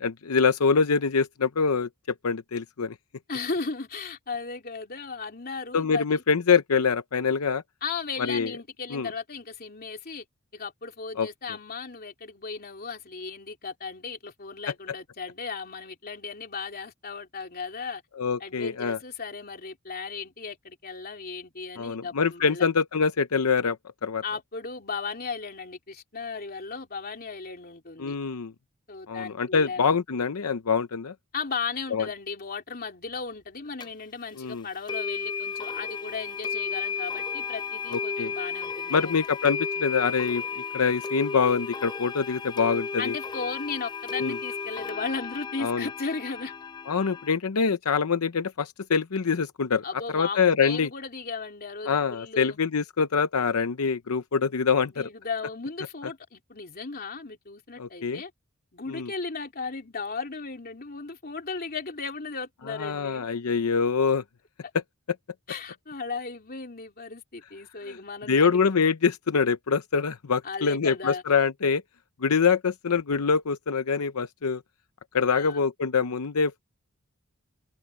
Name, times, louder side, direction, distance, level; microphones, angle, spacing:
voice 1, 0.0-1.9 2.2-2.9 5.7-7.6 8.2-8.5 8.9-9.1 11.2-11.3 18.2-19.0 21.8-23.8 24.0-24.2 28.0-28.5 29.1-31.1 31.9-32.1 34.4-34.7 37.9-38.3 38.9-40.4 40.7-43.1 44.2-44.4 45.6-45.9 46.9-50.9 51.9-55.1 57.8-58.2 58.9-59.1 62.7-64.2 67.8-68.0 68.3-71.8 72.2-74.6 75.1-76.6, left 5 dB, 85° left, 0.7 m, -25 dB
voice 2, 3.3-6.2 7.8-10.2 10.5-18.0 18.4-22.7 24.2-28.2 28.9-30.0 31.3-39.1 43.0-46.5 49.8-52.6 54.9-58.3 58.7-63.2 64.6-64.7 65.5-68.7 70.4-71.2 75.3-75.6, left 4 dB, 45° left, 3.2 m, -36 dB
sound 1, 33.8-33.9 34.9-47.3, left 5 dB, 20° left, 0.6 m, -33 dB
head